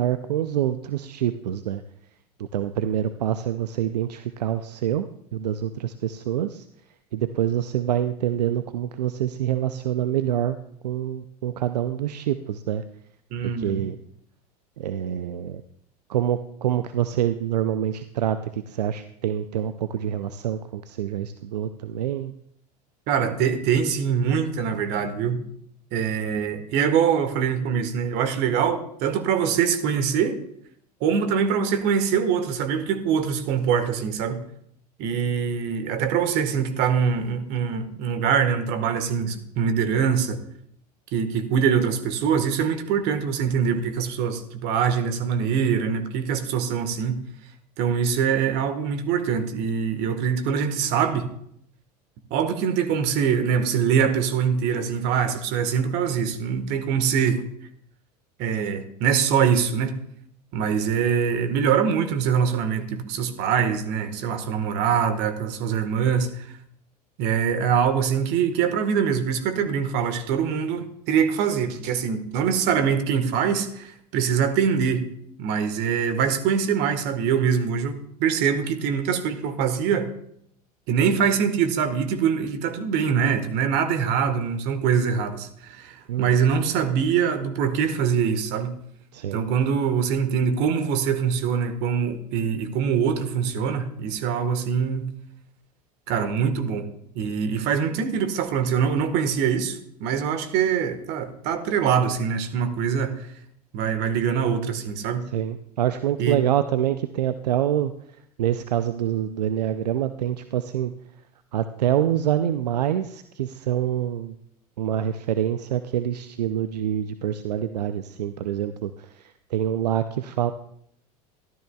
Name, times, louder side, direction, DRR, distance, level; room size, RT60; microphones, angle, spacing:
voice 1, 0.0-1.8 2.5-6.7 7.1-10.6 10.8-12.8 13.4-14.0 14.8-15.6 16.1-22.3 86.1-86.4 89.1-89.4 105.3-107.9 108.4-110.9 111.5-114.3 114.8-120.5, right 11 dB, 80° right, 11 dB, 0.5 m, -26 dB
voice 2, 13.3-13.8 23.1-25.4 25.9-30.4 31.0-34.4 35.0-40.4 41.1-47.2 47.8-51.3 52.3-57.4 58.4-59.9 60.5-66.5 67.2-75.1 75.4-80.1 80.9-88.8 89.3-95.1 96.1-96.9 97.1-103.3 103.7-105.3 106.2-106.4, right 7 dB, 55° right, 9 dB, 1.5 m, -23 dB
14.0 x 12.5 x 2.3 m, 0.71 s
hypercardioid pair, 80°, 21 cm